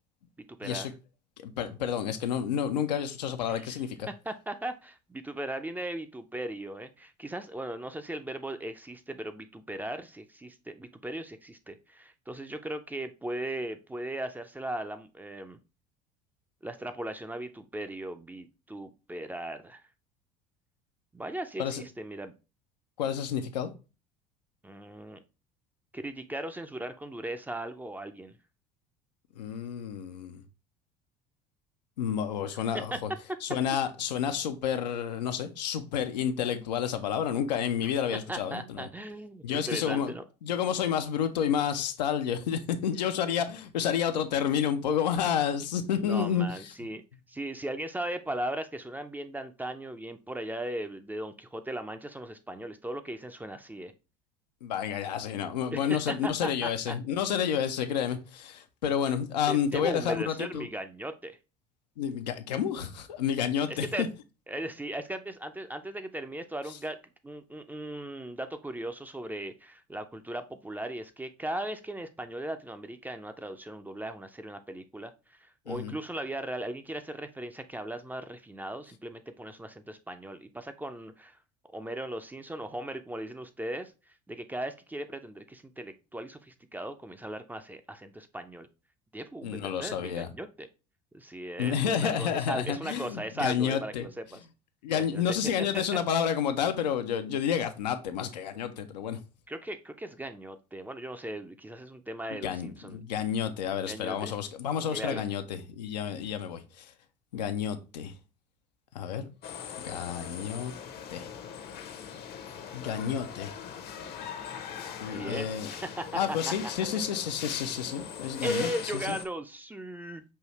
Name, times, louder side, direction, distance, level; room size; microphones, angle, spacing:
voice 1, 0.6-0.9 1.4-4.1 21.6-21.8 23.0-23.7 29.4-30.4 32.0-33.1 33.4-38.9 39.4-40.1 40.4-46.7 54.6-60.7 62.0-64.1 75.7-76.0 89.4-90.3 91.6-94.1 94.8-99.2 102.3-106.9 107.3-108.1 108.9-109.3 109.8-110.7 111.1-111.3 112.7-113.5 115.0-115.7 116.1-119.2, left 8 dB, 80° left, 0.6 m, -30 dB
voice 2, 4.3-15.6 16.6-19.8 21.1-22.3 24.6-25.2 25.9-28.4 32.5-33.0 37.8-37.9 38.3-40.2 46.0-47.0 47.3-53.9 55.7-57.0 59.5-61.4 63.7-64.0 64.5-67.0 67.2-81.4 81.7-88.7 89.1-90.7 91.1-94.4 94.9-95.3 99.5-103.0 103.8-104.3 104.8-105.2 115.1-116.4 118.4-120.2, right 1 dB, 10° right, 0.5 m, -38 dB
sound 1, 109.4-119.3, left 8 dB, 50° left, 0.8 m, -41 dB
5.7 x 2.7 x 3.0 m
hypercardioid pair, 70°, 21 cm